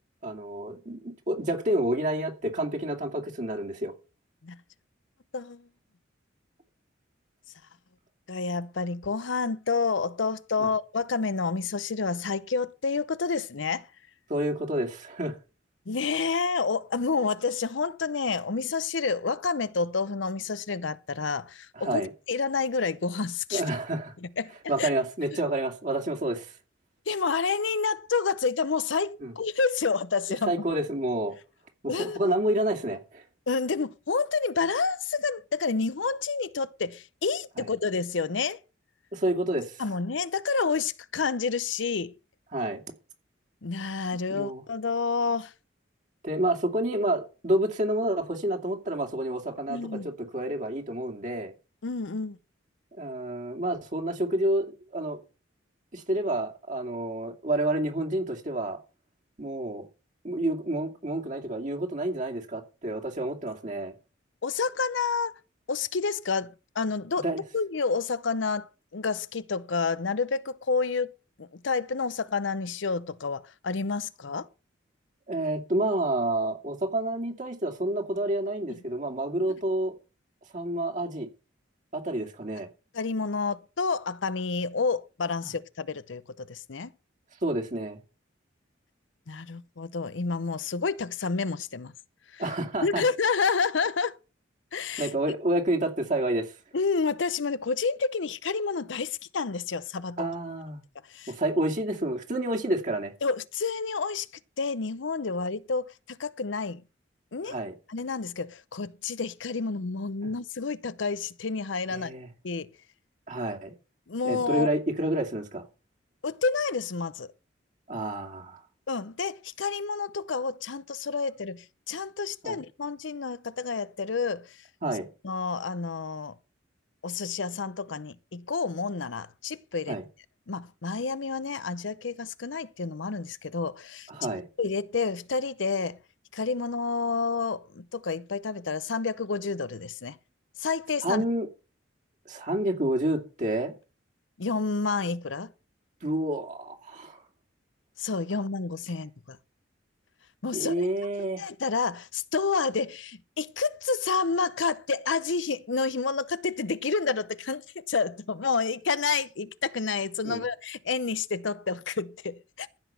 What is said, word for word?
あの、弱点を補い合って完璧なタンパク質になるんですよ。なるほど。そうか、やっぱりご飯とお豆腐はい。とわかめのお味噌汁は最強っていうことですね。そういうことです。ねえ、お、もう私ほんとね、お味噌汁、わかめとお豆腐のお味噌汁があったら、おかずはい。いらないぐらいご飯好きで。わかります。めっちゃわかります。私もそうです。でもあれに納豆がついたらもう最うん。高ですよ、私はも最高です。もう、もうほ他何もいらないですね。う。うん、でも本当にバランスが、だから日本人にとっていいってはい。ことですよね。そういうことです。あもうね、だから美味しく感じるし。はい。なるほもう、ど。で、まあそこに、まあ動物性のものが欲しいなと思ったら、まあそこにお魚とかちょっうん、と加えればいいと思うんで、うん、うん。うん、まあそんな食事を、あの、してれば、あの、我々日本人としては、もう、もう言う、文句文句ないというか、言うことないんじゃないですかって私は思ってますね。お魚、お好きですか？あの、ど、どう大好いうお魚が好きとか、なるべくこういうタイプのお魚にしようとかはありますか？えーっと、まあ、お魚に対してはそんなこだわりはないんですけど、まあ、マグロとサンマ、アジあたりですかね。光り物と赤身をバランスよく食べるということですね。そうですね。なるほど。今もうすごいたくさんメモしてます。なんかお、お役に立って幸いです。うん、私もね、個人的に光り物大好きなんですよ。サバあとか。あ、もうさい、美味しいです。普通に美味しいですからね。そう普通に美味しくて、日本で割と高くない、ね、はい。あれなんですけど、こっちで光り物ものすごい高いし、手に入らないえし、ー、はい。え、どれぐらい、もいくらぐらいするんですか？う売ってないです、まず。あうん。で、光り物とかをちゃんと揃えてる、ちゃんとしあー、はい。た日本人の方がやってる、そはい。の、あの、お寿司屋さんとかに行こうもんなら、チップ入れて、はい。まあ、マイアミはね、アジア系が少ないっていうのもあるんですけど、チッはい。プ入れて、ふたりで光り物とかいっぱい食べたらさんびゃくごじゅうドルですね。最低さん、さん、さんびゃくごじゅうって、よんまんいくら。うわそう、よんまんごせん円とか。もうー、それ考ええたら、ストアでいくつサンマ買って味の干物買ってってできるんだろうって考えちゃうと、もう行かない、行きたくない、その分ー、うん。円にして取っておくって。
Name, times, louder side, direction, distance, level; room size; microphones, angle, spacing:
voice 1, 0.2-3.9 10.6-10.7 14.3-15.4 21.8-22.1 23.5-24.1 24.7-26.5 29.2-29.3 30.5-31.3 31.8-33.2 37.6-37.7 39.1-39.8 42.5-42.8 44.3-44.6 46.2-51.5 53.0-55.2 55.9-58.8 59.4-59.8 60.2-63.9 67.2-67.4 75.3-79.9 80.5-81.3 81.9-82.7 87.4-88.0 92.4-93.0 95.0-96.5 100.2-100.8 101.3-103.1 107.4-107.7 110.2-110.3 111.9-112.3 113.3-113.7 114.2-115.6 117.9-118.6 122.4-122.6 124.8-125.1 129.9-130.0 134.1-134.5 141.0-141.5 142.3-143.7 146.0-147.2 150.5-151.4 160.2-160.4, right 1 dB, 40° right, 2.5 m, -29 dB
voice 2, 5.3-5.7 8.3-13.9 15.9-22.0 22.3-23.6 24.4-24.5 24.8-24.9 27.1-30.5 31.9-32.3 33.5-38.6 39.8-42.1 43.6-45.5 49.7-50.1 51.8-52.4 64.4-65.3 65.7-67.3 67.5-71.1 71.4-74.5 82.9-86.9 89.3-91.9 92.3-92.4 92.8-94.2 94.7-95.1 96.7-100.3 101.1-101.3 103.2-104.3 104.6-106.8 107.3-107.6 107.9-112.1 112.4-112.7 114.1-114.7 116.2-117.3 118.9-124.5 125.2-126.3 127.0-129.9 130.5-134.1 134.6-136.0 136.3-140.2 140.6-141.2 144.4-145.5 148.0-149.4 150.4-150.9 151.4-162.7, left 4 dB, 85° left, 0.7 m, -29 dB
14.5 x 6.1 x 6.8 m
head